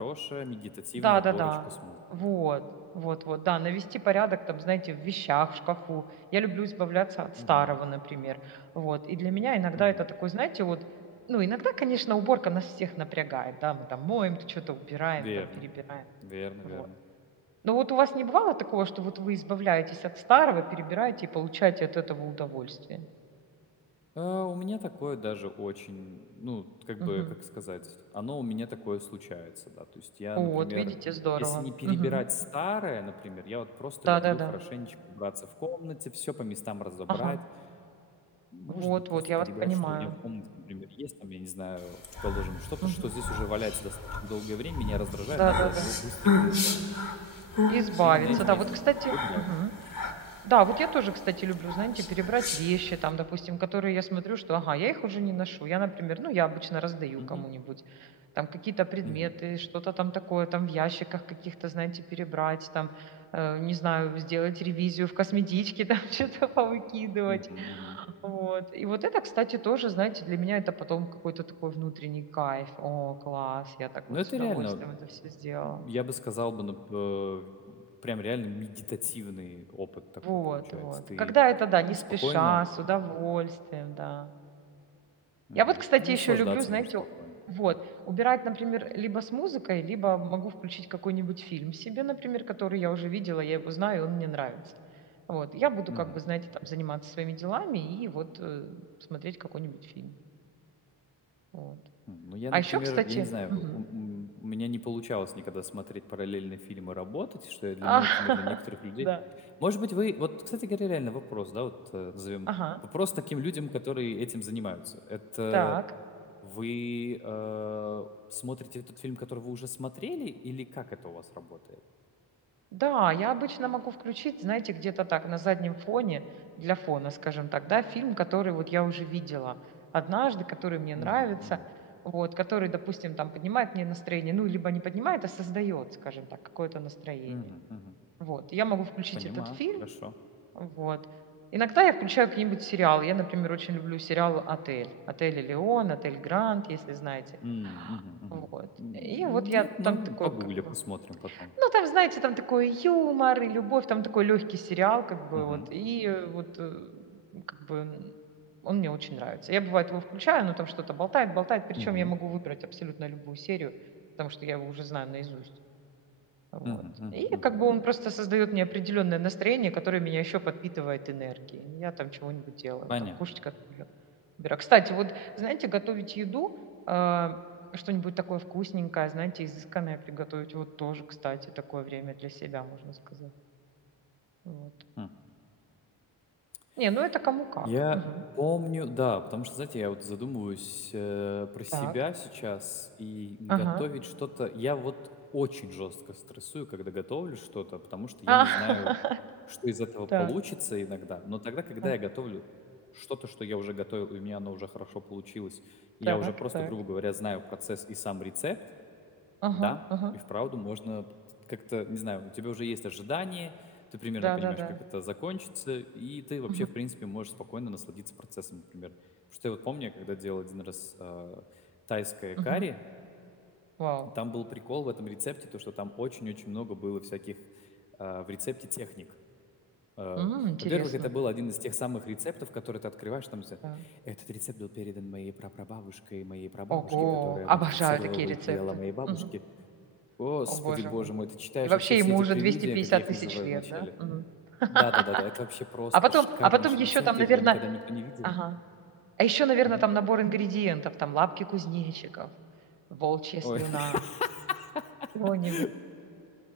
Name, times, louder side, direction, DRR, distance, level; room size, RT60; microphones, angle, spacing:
voice 1, 0.0-1.5 1.8-2.0 7.4-7.7 9.8-10.0 15.2-15.6 16.2-17.0 24.2-30.9 31.4-34.4 34.7-37.4 38.5-46.8 48.0-49.5 57.2-57.5 59.0-59.3 67.3-68.0 74.1-74.8 75.6-80.0 80.5-81.3 82.2-82.6 85.5-85.6 86.0-86.9 87.2-87.4 95.9-96.1 102.1-108.5 108.8-109.1 109.6-112.5 112.9-115.8 116.4-121.8 131.0-131.6 137.3-137.9 139.1-140.1 147.4-148.5 148.8-151.5 155.3-155.7 161.8-162.1 166.6-167.4 172.9-173.2 185.0-185.1 187.6-188.0 188.4-195.0 195.3-198.9 199.5-202.4 202.9-208.6 209.5-209.8 210.1-211.1 211.5-214.6 214.9-218.0 218.4-218.9 219.4-221.4 221.9-222.8 224.2-227.7 228.0-229.1 230.0-230.3 230.6-237.0 237.2-237.6 238.0-239.4 240.2-243.9 244.7-248.3 253.4-255.1 255.4-255.7, left 4 dB, 15° left, 10 dB, 0.4 m, -36 dB
voice 2, 1.0-1.7 2.1-2.6 2.9-6.0 6.3-10.8 11.3-16.0 16.6-16.9 17.6-23.1 27.0-27.3 30.4-32.2 34.1-34.6 37.1-37.4 38.7-40.1 42.8-43.1 45.4-45.9 47.7-49.7 50.4-58.1 58.4-73.9 74.4-75.0 75.2-75.9 80.2-84.3 85.6-87.0 87.5-87.8 88.1-94.6 95.3-98.8 99.1-100.1 101.5-101.8 102.5-103.8 107.8-108.6 109.0-109.2 112.5-112.8 115.5-115.8 122.7-126.2 126.6-129.6 129.9-131.6 132.1-136.3 136.6-137.5 138.2-139.9 140.6-141.0 141.5-144.9 145.2-147.2 147.6-148.0 148.3-148.7 148.9-150.3 151.3-157.0 157.3-157.4 157.7-158.1 158.6-163.7 164.2-165.5 166.5-166.8 167.1-172.9 173.2-173.3 173.7-173.8 174.4-176.5 176.9-177.4 177.7-181.4 181.7-183.3 184.5-184.7 186.8-188.2 191.7-191.9 193.5-193.8 198.3-199.2 200.1-200.3 201.8-201.9 206.1-206.7 209.4-210.1 214.2-214.8 216.5-216.7 222.4-222.7 223.8-224.1 230.2-230.8 233.6-233.8 236.7-238.6 239.1-239.3 240.5-241.1 241.6-244.2 244.6-245.2 245.9-247.6 248.2-248.6 249.2-252.3 252.9-254.0 255.1-255.7, right 11 dB, 85° right, 15 dB, 0.6 m, -29 dB
sound 1, 41.9-53.1, left 4 dB, 40° left, 1.4 m, -31 dB
20.5 x 9.9 x 7.0 m, 2.7 s
cardioid pair, 55°, 48 cm